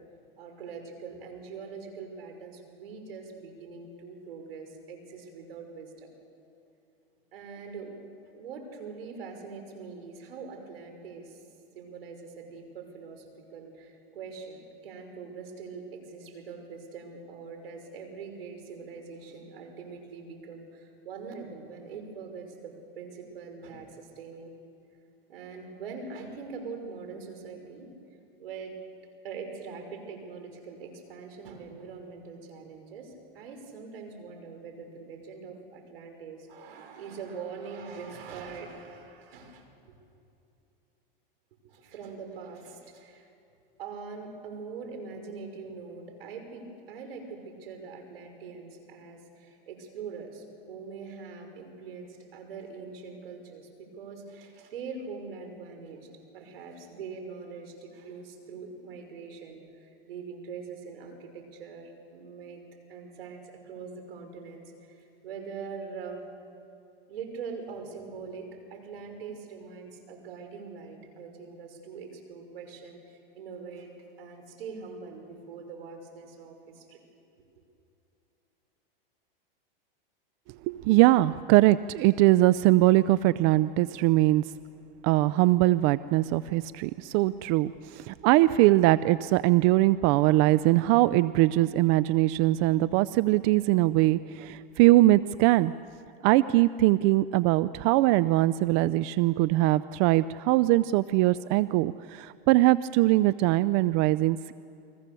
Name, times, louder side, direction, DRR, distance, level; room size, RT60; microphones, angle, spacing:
voice 1, 0.4-6.1 7.3-7.9 8.3-11.4 11.7-24.5 25.3-27.9 28.4-28.8 29.2-40.0 41.6-43.3 43.8-56.1 56.3-62.6 62.9-66.2 67.1-77.0, right 5 dB, 80° right, 5 dB, 5.7 m, -43 dB
voice 2, 80.7-84.4 85.0-95.7 96.2-104.5, right 17 dB, 45° right, 16 dB, 0.5 m, -22 dB
29.5 x 22.5 x 6.9 m, 2.7 s
hypercardioid pair, 120°, 29 cm